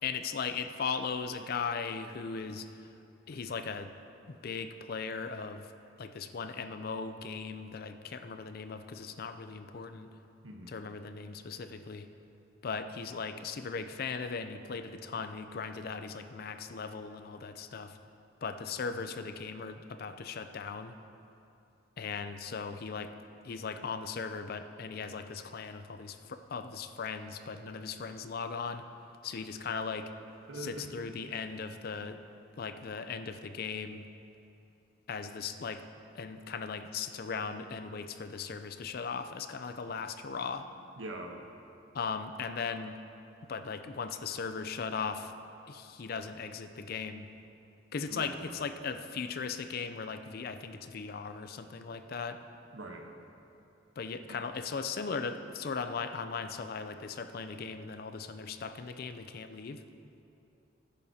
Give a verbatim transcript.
and it's like it follows a guy who is he's like a big player of like this one M M O game that I can't remember the name of because it's not really important mm-hmm. to remember the name specifically. But he's like a super big fan of it, and he played it a ton, and he grinds it out. He's like max level and all that stuff. But the servers for the game are about to shut down, and so he like he's like on the server, but and he has like this clan with all these fr- of his friends, but none of his friends log on. So he just kind of like sits through the end of the like the end of the game as this like and kind of like sits around and waits for the servers to shut off as kind of like a last hurrah. Yeah. Um, and then, but like once the servers shut off, he doesn't exit the game because it's like it's like a futuristic game where like V I think it's V R or something like that. Right. But yet, kind of, it's so it's similar to Sword Online Online. So I like they start playing the game and then all of a sudden they're stuck in the game. They can't leave.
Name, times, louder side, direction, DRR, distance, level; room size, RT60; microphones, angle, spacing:
voice 1, 0.0-2.9 3.3-3.9 4.3-5.7 6.0-10.1 10.7-12.1 12.6-18.0 18.4-20.9 22.0-23.1 23.4-28.8 29.2-30.1 30.5-32.2 32.6-34.0 35.1-35.8 36.1-40.7 41.9-43.0 43.5-45.3 45.7-47.3 47.9-52.4 54.0-59.8, left 5 dB, 50° left, 9 dB, 0.4 m, -38 dB
voice 2, 30.5-30.9 41.0-41.4 48.0-48.4 52.7-53.1 54.3-54.4, right 1 dB, 80° right, 2 dB, 1.1 m, -42 dB
13.0 x 10.5 x 2.8 m, 2.7 s
head